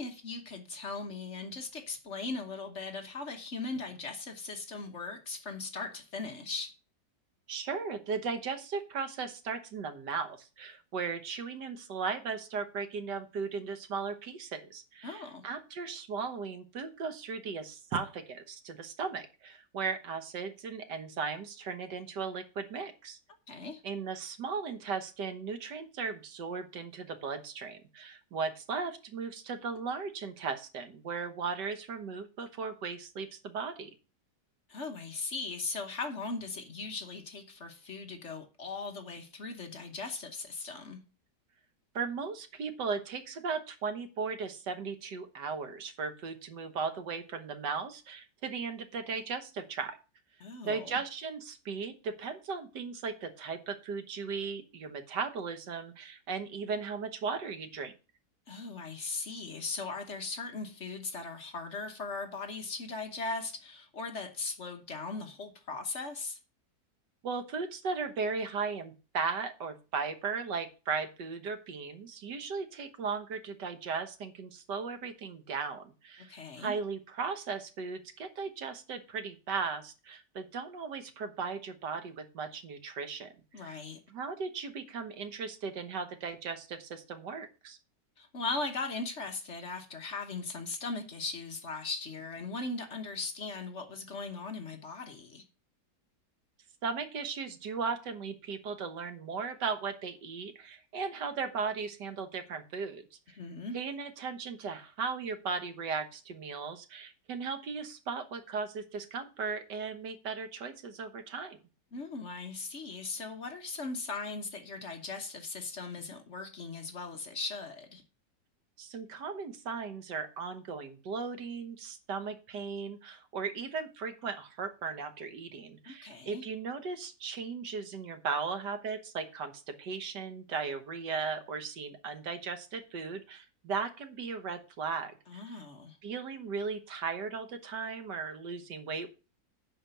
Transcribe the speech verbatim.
if you could tell me and just explain a little bit of how the human digestive system works from start to finish. Sure, the digestive process starts in the mouth, where chewing and saliva start breaking down food into smaller pieces. Oh, After swallowing, food goes through the esophagus to the stomach, where acids and enzymes turn it into a liquid mix. okay. In the small intestine, nutrients are absorbed into the bloodstream. What's left moves to the large intestine, where water is removed before waste leaves the body. Oh, I see. So, how long does it usually take for food to go all the way through the digestive system? For most people, it takes about twenty-four to seventy-two hours for food to move all the way from the mouth to the end of the digestive tract. Oh, Digestion speed depends on things like the type of food you eat, your metabolism, and even how much water you drink. oh, I see. So, are there certain foods that are harder for our bodies to digest or that slow down the whole process? Well, foods that are very high in fat or fiber, like fried food or beans, usually take longer to digest and can slow everything down. Okay. Highly processed foods get digested pretty fast, but don't always provide your body with much nutrition. Right. How did you become interested in how the digestive system works? Well, I got interested after having some stomach issues last year and wanting to understand what was going on in my body. Stomach issues do often lead people to learn more about what they eat and how their bodies handle different foods. Hmm. Paying attention to how your body reacts to meals can help you spot what causes discomfort and make better choices over time. Oh, I see. So, what are some signs that your digestive system isn't working as well as it should? Some common signs are ongoing bloating, stomach pain, or even frequent heartburn after eating. If Okay. you notice changes in your bowel habits like constipation, diarrhea, or seeing undigested food, that can be a red flag. Oh, Feeling really tired all the time or losing weight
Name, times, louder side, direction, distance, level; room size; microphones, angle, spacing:
voice 1, 0.0-6.7 15.0-15.4 23.5-23.8 34.7-41.0 50.4-51.0 58.5-66.4 76.3-76.7 83.5-84.0 88.2-95.4 103.3-103.8 111.9-118.0 125.8-126.5 135.3-136.0, left 3 dB, 45° left, 1.3 m, -39 dB
voice 2, 7.5-23.2 23.8-33.9 42.0-50.0 50.7-57.9 67.2-83.3 83.5-83.8 84.1-87.8 96.8-103.4 103.7-111.6 118.8-135.6 136.0-139.1, right 5 dB, 75° right, 1.8 m, -37 dB
10.0 x 4.4 x 6.9 m
omnidirectional pair, 1.9 m